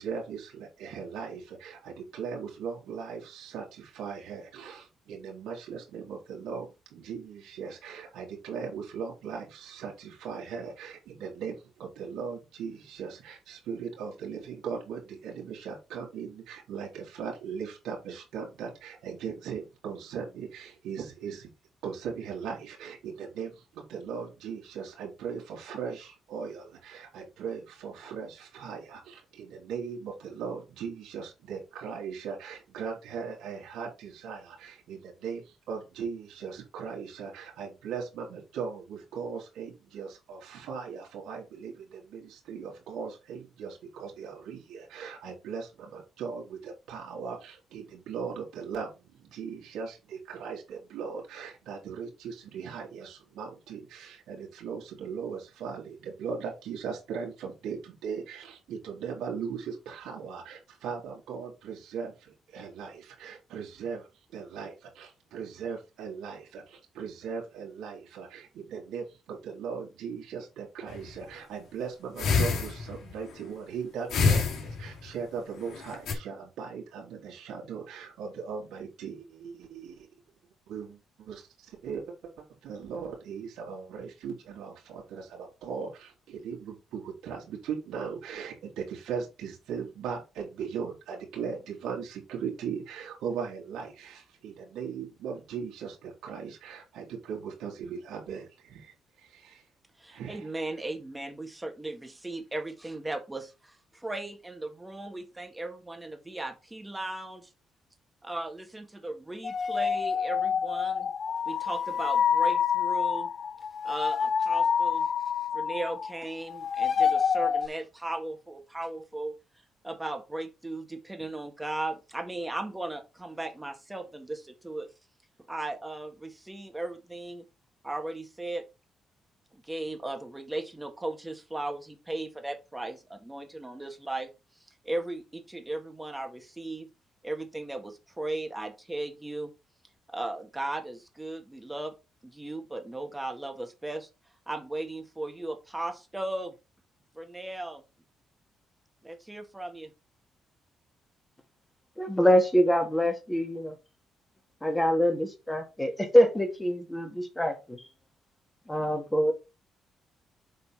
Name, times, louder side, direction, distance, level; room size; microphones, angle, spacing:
voice 1, 0.0-21.5 21.8-80.1 80.7-99.6 100.1-100.7, right 6 dB, 85° right, 3.1 m, -39 dB
sound 1, 70.9-71.2 72.2-73.2 74.1-75.1 75.7-76.1, left 5 dB, 70° left, 2.7 m, -26 dB
voice 2, 100.0-107.5 108.2-111.1 111.5-113.3 113.8-115.1 115.5-119.3 119.8-124.9 125.5-127.4 127.8-128.6 129.5-134.3 134.8-136.9 137.2-139.5 140.1-141.9 142.2-144.1 144.5-146.6 147.1-147.8 149.0-149.9, right 2 dB, 15° right, 1.9 m, -37 dB
sound 2, 109.4-116.2 116.5-117.7, left 7 dB, 50° left, 0.6 m, -27 dB
voice 3, 152.0-153.8 154.6-157.8 158.7-159.3, equal, 10° left, 2.2 m, -25 dB
7.5 x 4.4 x 4.4 m
cardioid pair, 90°, 0 cm